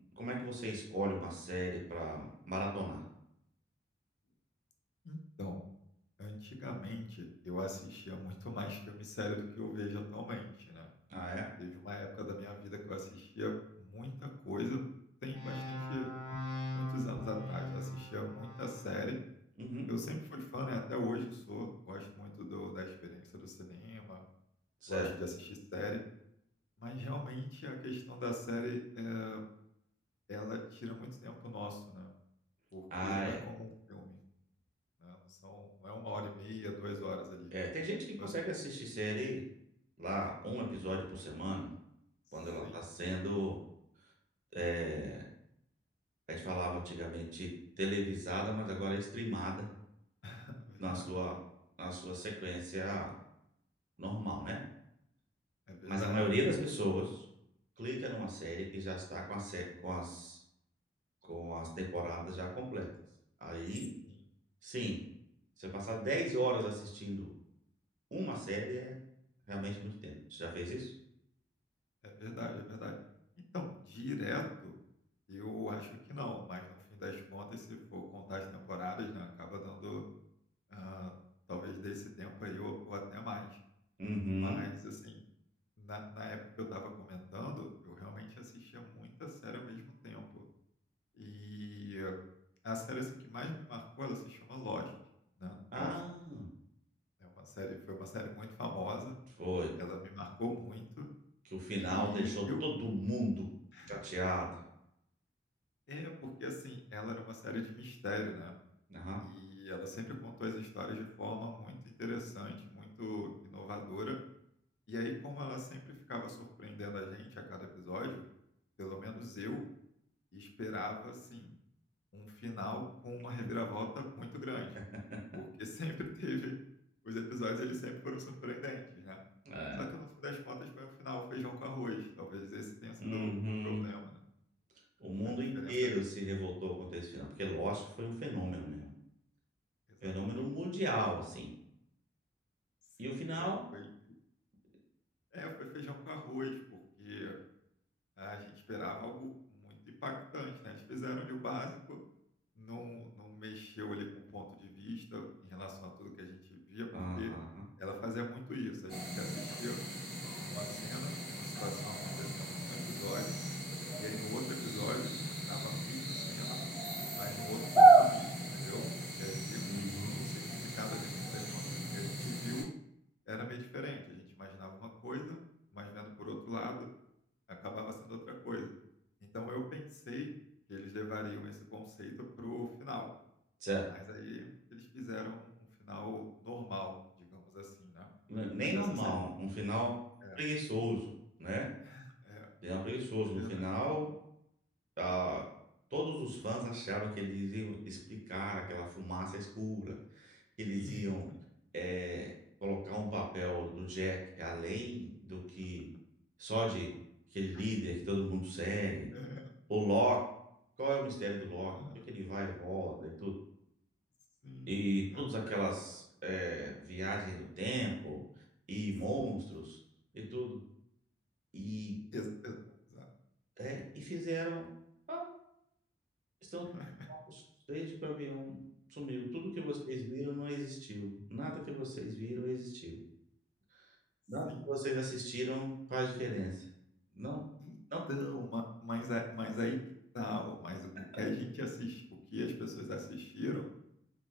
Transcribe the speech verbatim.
Como é que você escolhe uma série pra maratonar? Então, antigamente eu assistia muito mais filme e série do que eu vejo atualmente, né. Ah, é? Teve uma época da minha vida que eu assistia muita coisa, tem bastante muitos anos atrás, eu assistia muita série. Eu Uhum. sempre fui fã, né, até hoje sou, gosto muito do da experiência do cinema, gosto de Certo. assistir série, mas realmente a questão da série, eh, ela tira muito tempo nosso, né, porque Ah, não é é. como um filme, né, não são não é uma hora e meia, duas horas ali. É, tem gente que Você consegue assistir série, lá, um episódio por semana, quando ela tá Sim. sendo, eh, a gente falava antigamente televisada, mas agora é streamada na Verdade. sua na sua sequência normal, né. É Mas a verdade. maioria das pessoas clica numa série e já está com a sé com as com as temporadas já completas. Aí, Sim. sim, você passar dez horas assistindo uma série é realmente muito tempo. Você já fez isso? É verdade, é verdade. Então, direto, eu acho que não, mas no fim das contas, se for contar as temporadas, né, acaba dando, hã, talvez desse tempo aí ou ou até mais. Uhum. Mas, assim, na na época que eu estava comentando, eu realmente assistia muita série ao mesmo tempo. E a série, assim, que mais me marcou, ela se chama Lost, né, Lost. Ah. É uma série foi uma série muito famosa, Foi. ela me marcou muito, Que o final e deixou eu todo mundo chateado. É, porque, assim, ela era uma série de mistério, né, Aham. e ela sempre contou as histórias de forma muito interessante, muito inovadora. E aí, como ela sempre ficava surpreendendo a gente a cada episódio, pelo menos eu esperava, assim, um final com uma reviravolta muito grande, porque sempre teve os episódios, eles sempre foram surpreendentes, né. Só que É. no fim das contas foi um final feijão com arroz, talvez esse tenha sido o Uhum. problema, né. O A mundo diferença inteiro se revoltou contra esse final, porque Lost foi um fenômeno mesmo. Fenômeno Exatamente. mundial, assim. E o Sim, sim, final? foi É, foi feijão com arroz, porque a gente esperava algo muito impactante, né, eles fizeram ali o básico, não não mexeu ali com o ponto de vista em relação a tudo que a gente via, porque Aham. ela fazia muito isso, a gente assistia uma cena, uma situação acontecendo num episódio, e aí no outro episódio estava a mesma cena, mas num outro ponto de vista, entendeu. E aí o Uhum. significado ali, no fim das contas, do que a gente viu era meio diferente, a gente imaginava uma coisa, mas vendo por outro lado, acabava sendo outra coisa. Então eu pensei que eles levariam esse conceito para o final, Certo. mas aí eles fizeram um final normal, digamos assim, né. Não é nem Mas essa série normal, um final É. preguiçoso, né. É, Final é preguiçoso, no verdade. final, ah, todos os fãs acharam que eles iam explicar aquela fumaça escura, que eles iam, Isso. eh, colocar um papel do Jack além do que só de aquele líder que todo mundo segue. É. O Loki, qual é o mistério do Loki? Por que Aham. que ele vai e volta e tudo? Sim, E todas não, é aquelas, eh, viagens no tempo, e Sim. monstros, e tudo. E Exa exato. É, e fizeram "Ah, estamos mortos desde que o avião sumiu. Tudo que vocês viram não existiu. Nada que vocês viram existiu". Nada que Sim. vocês assistiram faz diferença. Não não Então, ma mas a mas aí que tá, o mas o que a gente assis o que as pessoas assistiram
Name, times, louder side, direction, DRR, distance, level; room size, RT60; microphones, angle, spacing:
voice 1, 0.2-3.0 11.1-11.4 19.6-19.9 24.8-25.1 32.9-33.4 37.5-39.4 40.0-41.7 42.3-43.6 44.5-45.2 46.3-47.5 47.8-49.7 50.8-51.4 51.8-53.1 54.0-54.6 55.9-57.2 57.8-60.4 61.2-62.9 63.4-63.9 64.6-65.0 65.6-67.3 68.1-68.9 69.5-70.9 84.0-84.6 95.7-96.5 99.4-99.7 101.5-103.5 103.9-104.6 108.9-109.2 129.5-129.8 133.0-133.8 135.0-138.9 140.0-141.5 143.0-143.6 156.9-157.6 169.6-170.2 183.6-183.8 188.3-190.0 190.4-191.1 191.4-191.7 192.6-194.1 195.0-195.4 195.9-198.0 198.3-201.3 201.7-202.3 202.6-205.9 206.4-206.9 207.3-209.1 209.7-210.2 210.8-211.7 212.1-213.3 214.7-218.2 218.7-219.8 220.1-220.6 221.5-222.0 223.6-224.7 225.1-225.3 226.5-226.6 227.1-227.4 227.7-228.6 228.9-233.0 234.3-236.6 237.1-237.4 237.9-238.0, equal, 45° right, 0 dB, 0.6 m, -37 dB
voice 2, 5.0-5.6 6.2-10.9 11.6-14.8 15.2-16.1 16.7-19.2 19.9-24.2 24.9-26.0 26.8-29.4 30.3-32.1 32.7-34.2 35.0-37.5 38.2-38.3 42.6-42.8 50.2-51.0 55.7-56.2 64.0-64.2 72.0-72.9 73.5-74.8 75.3-80.0 80.7-81.1 81.5-83.6 84.3-85.2 85.8-90.4 91.1-92.2 92.6-94.9 95.4-95.9 97.2-99.1 99.8-101.1 101.8-102.6 103.7-104.0 105.9-108.5 109.2-114.2 114.9-118.2 118.8-119.6 120.3-121.5 122.1-124.8 125.3-126.5 127.0-129.2 129.8-133.3 133.6-134.2 135.2-136.0 140.0-140.5 143.0-143.1 143.4-143.9 145.3-147.4 148.2-152.0 152.6-156.9 157.1-157.3 157.8-159.8 160.4-163.3 164.0-166.6 167.2-169.7 170.2-172.7 173.3-175.5 175.7-176.9 177.5-178.7 179.3-180.4 180.7-183.1 183.9-188.1 188.6-189.3 190.2-190.4 191.8-192.5 193.3-193.6 200.7-201.0 207.5-207.6 209.1-209.4 211.7-212.0 214.4-215.3 222.1-222.5 222.9-223.1 226.7-227.1 234.5-234.6 237.6-237.8 238.1-239.8 240.1-242.0 242.3-243.7, left 2 dB, 80° left, 4 dB, 0.5 m, -42 dB
sound 1, 15.3-18.9, left 1 dB, 35° left, 0.6 m, -41 dB
sound 2, 158.9-172.6, right 2 dB, ahead, 1.1 m, -33 dB
2.5 x 2.4 x 3.1 m, 0.72 s
head